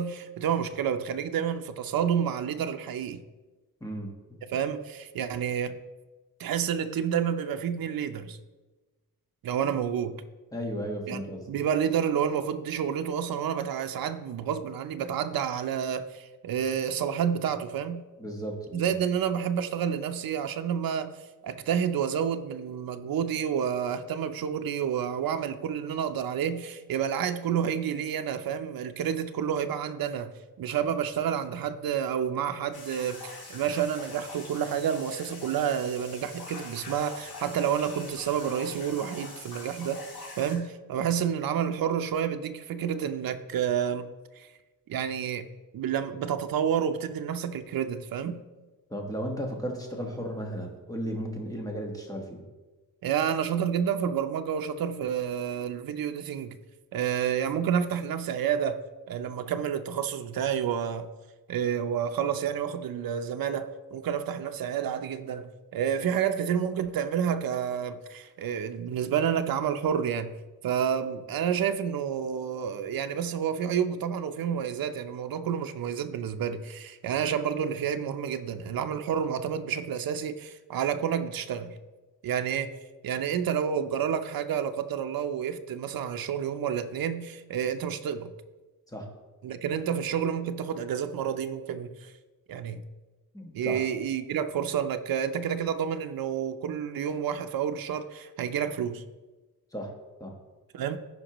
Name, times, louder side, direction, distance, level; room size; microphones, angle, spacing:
voice 1, 0.0-3.2 4.5-5.8 6.4-8.4 9.4-10.2 11.1-11.2 11.5-18.0 18.7-21.2 21.4-30.3 30.6-40.0 40.4-44.5 44.9-45.5 45.7-48.4 53.0-56.6 56.9-58.8 59.1-61.1 61.5-70.3 70.6-81.7 82.2-82.7 83.0-88.3 89.4-92.1 92.5-92.8 93.5-99.0 100.7-101.0, right 8 dB, 70° right, 0.6 m, -29 dB
voice 2, 3.8-4.4 10.5-11.6 18.2-18.9 48.9-52.4 88.9-89.1 93.3-93.8 99.7-100.3, equal, 10° left, 1.3 m, -35 dB
sound 1, 32.7-40.5, left 3 dB, 80° left, 2.8 m, -44 dB
15.0 x 5.3 x 3.0 m
wide cardioid pair, 160°, 36 cm